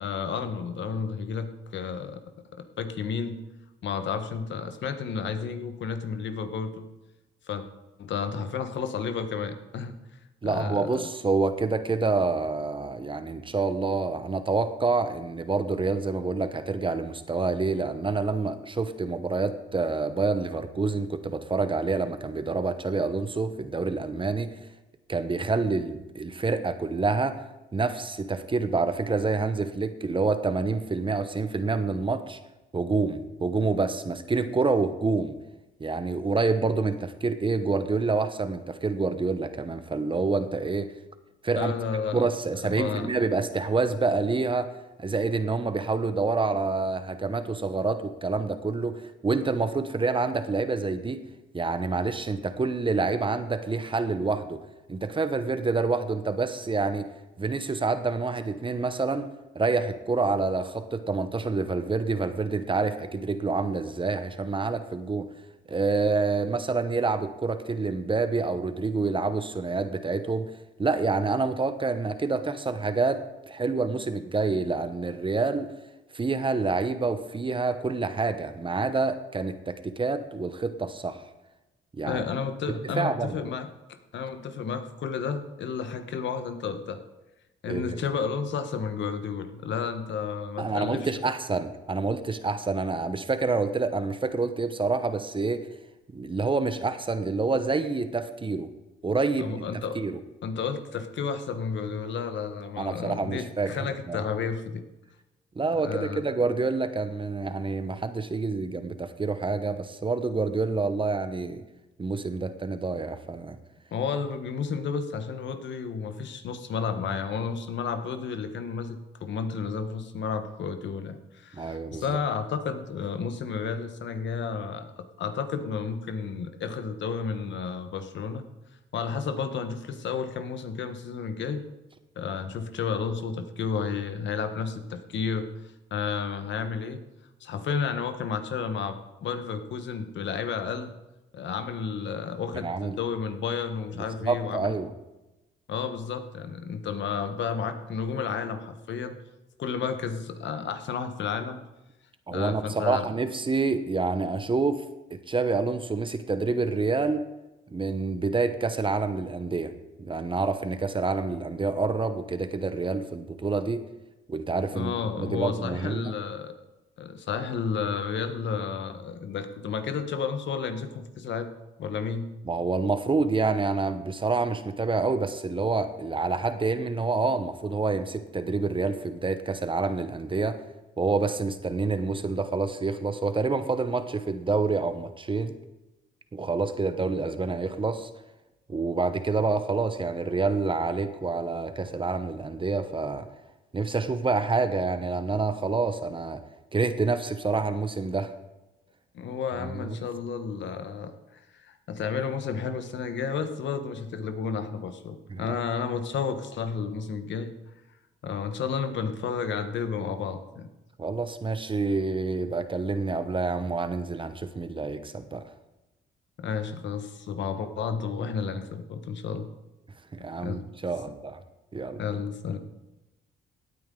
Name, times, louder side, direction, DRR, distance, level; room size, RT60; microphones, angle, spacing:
voice 1, 0.0-2.2 2.5-3.4 3.8-6.9 7.5-7.6 8.0-10.0 10.4-11.1 41.5-42.3 42.6-43.1 82.0-87.0 87.6-91.3 99.4-100.0 100.4-104.8 105.8-106.2 113.9-128.4 128.9-131.6 132.2-135.5 135.9-137.0 137.4-140.9 141.3-144.8 145.7-149.2 149.6-151.6 152.3-153.0 164.7-166.5 167.0-171.5 171.8-172.3 199.1-207.5 208.2-210.7 216.4-219.5 220.4-220.6 222.0-222.6, left 6 dB, 65° left, 9 dB, 1.2 m, -32 dB
voice 2, 10.4-24.6 25.1-27.4 27.7-32.4 32.7-35.4 35.8-40.9 41.4-41.7 42.1-44.7 45.0-51.2 51.5-54.6 54.9-57.1 57.4-59.3 59.5-65.3 65.7-70.5 70.8-75.7 76.1-81.2 81.9-82.2 82.7-83.3 87.7-88.0 90.6-95.6 96.1-98.7 99.0-99.6 99.9-100.2 102.8-104.2 105.6-111.6 112.0-113.6 121.5-122.2 142.6-143.0 144.2-144.9 152.3-154.8 155.1-157.3 157.7-159.7 160.0-163.8 164.3-164.9 165.2-166.1 172.4-180.6 181.0-185.5 186.3-188.1 188.7-193.3 193.7-196.4 196.7-198.3 199.6-200.0 205.3-205.6 211.0-215.5 220.1-221.4 221.7-222.0, right 3 dB, 25° right, 11 dB, 1.0 m, -27 dB
17.0 x 9.3 x 3.8 m, 1.0 s
cardioid pair, 90°, 20 cm